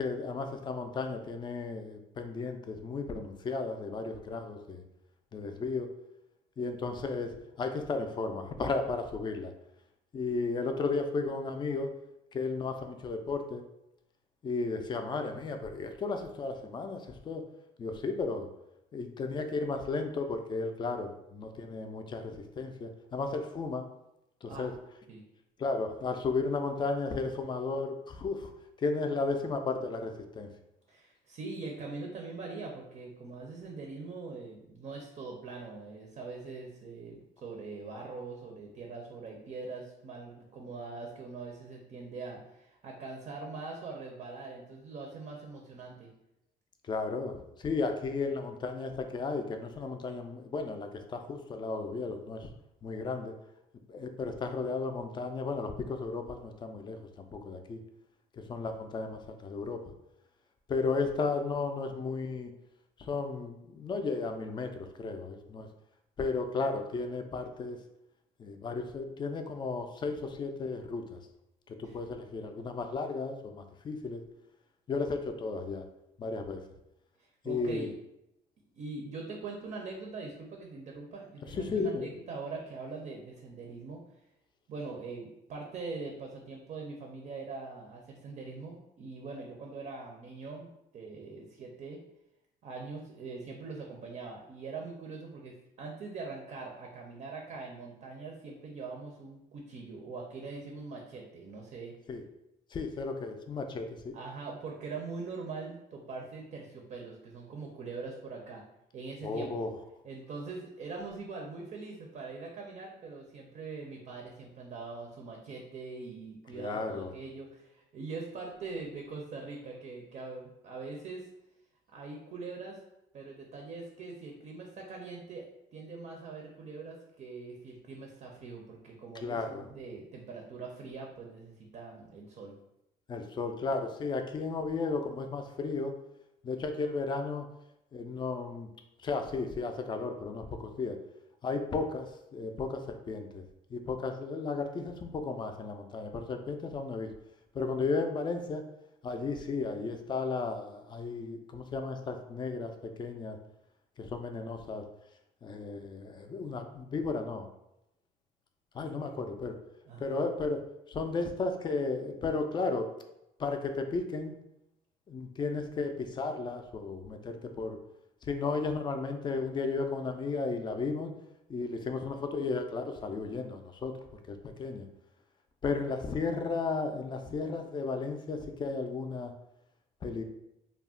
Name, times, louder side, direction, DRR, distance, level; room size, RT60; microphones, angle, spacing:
voice 1, 0.0-4.8 5.3-5.9 6.6-9.5 10.1-11.9 12.3-13.6 14.4-17.4 17.8-18.5 18.9-23.8 24.4-24.7 25.6-28.5 28.8-30.5 46.8-52.5 52.8-53.4 53.9-57.8 58.3-59.8 60.7-62.5 63.0-65.7 66.2-67.8 68.4-71.2 71.7-74.2 74.9-75.9 76.2-76.6 77.4-77.9 81.5-82.1 102.1-102.2 102.7-104.2 109.2-109.7 116.5-117.1 129.2-129.7 133.1-135.9 136.4-137.5 137.9-138.7 139.0-141.0 141.4-147.1 147.5-148.7 149.0-153.4 154.0-154.9 155.4-157.5 158.7-159.6 160.0-162.9 163.4-164.4 165.1-167.8 168.2-171.1 171.5-174.9 175.6-179.3 180.0-180.2, left 4 dB, 25° left, 6 dB, 0.3 m, -34 dB
voice 2, 30.9-46.1 71.8-71.9 77.2-77.9 78.7-84.0 84.7-92.0 92.6-101.9 104.1-108.6 108.9-109.7 110.0-121.3 121.9-122.8 123.1-132.5 158.8-159.2 159.9-160.3, right 4 dB, 45° right, 1 dB, 0.5 m, -42 dB
2.4 x 2.1 x 3.6 m, 0.84 s
cardioid pair, 110°, 17 cm